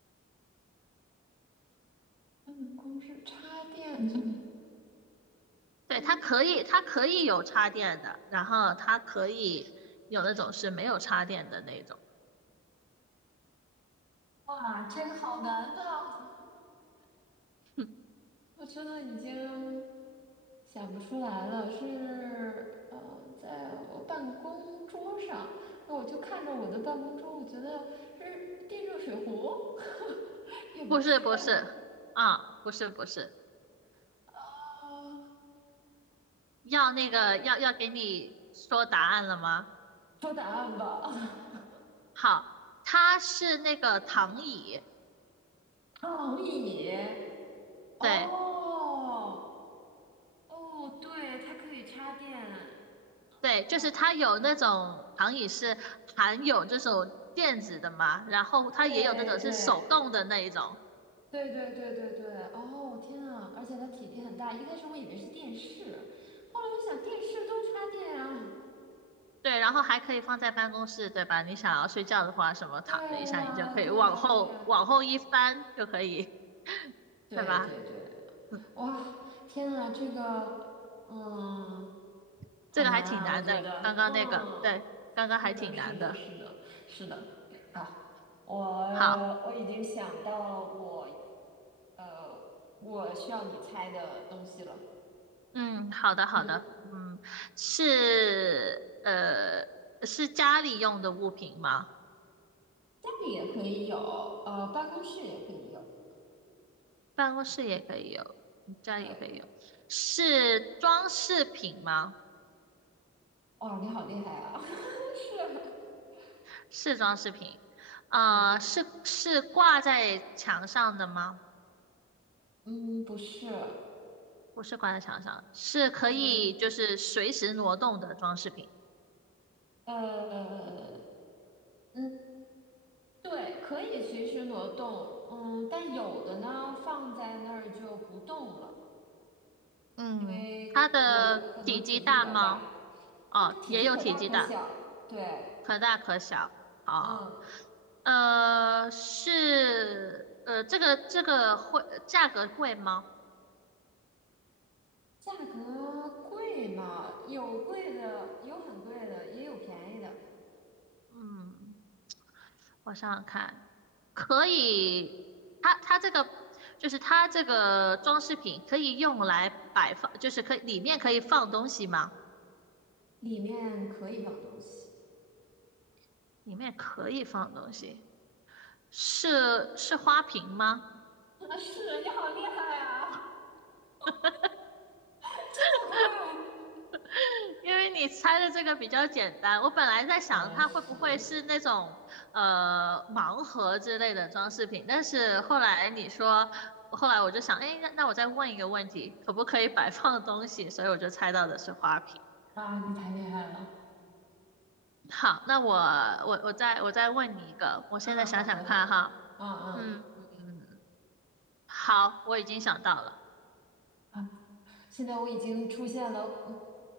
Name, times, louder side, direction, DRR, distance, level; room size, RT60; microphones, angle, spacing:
voice 1, 2.5-4.4 5.9-6.2 14.5-16.5 18.6-19.8 20.7-22.7 22.9-30.2 30.4-31.5 34.3-35.2 37.2-37.3 40.2-41.6 44.1-44.2 46.0-47.2 48.0-49.4 50.5-52.7 53.3-53.4 53.8-53.9 58.8-59.8 61.3-68.5 69.8-70.3 72.9-74.7 77.3-78.1 78.5-80.5 81.1-81.9 82.7-84.7 85.4-87.2 87.5-88.0 88.5-91.2 92.0-92.4 92.8-94.8 96.3-96.5 103.0-105.8 109.0-109.2 113.6-115.7 116.1-116.4 118.3-118.5 122.7-123.8 126.1-126.5 129.9-131.0 131.9-132.2 133.2-138.7 140.3-140.7 141.1-142.6 143.4-144.8 145.1-145.5 147.0-147.4 155.2-160.1 173.2-174.9 181.4-183.2 184.0-184.2 185.2-186.4 190.3-191.2 202.6-203.7 208.0-208.8 209.4-209.9 214.1-214.3 214.7-216.5, right 1 dB, 25° right, 3 dB, 2.3 m, -38 dB
voice 2, 5.9-9.6 10.1-11.8 17.8-17.9 30.9-31.7 32.2-33.3 36.6-38.3 38.6-39.7 42.2-42.4 42.9-44.8 48.0-48.3 53.4-57.1 57.4-60.8 69.4-76.3 76.7-76.9 77.4-77.7 78.5-78.6 82.8-84.8 85.2-86.2 89.0-89.2 95.5-98.8 99.0-99.7 100.0-101.9 107.2-108.2 108.8-109.4 109.9-112.1 116.5-121.4 124.6-128.7 140.0-140.5 140.7-141.4 141.7-142.6 143.3-144.5 145.7-146.5 146.9-147.2 147.5-147.6 148.1-153.0 161.1-161.8 162.9-163.6 164.2-165.1 165.6-166.3 166.6-172.1 176.5-178.0 178.5-178.7 178.9-180.8 185.6-186.1 187.1-202.0 205.0-209.1 209.7-210.8 211.7-213.1, right 6 dB, 70° right, 18 dB, 0.6 m, -29 dB
27.5 x 23.0 x 8.0 m, 2.8 s
head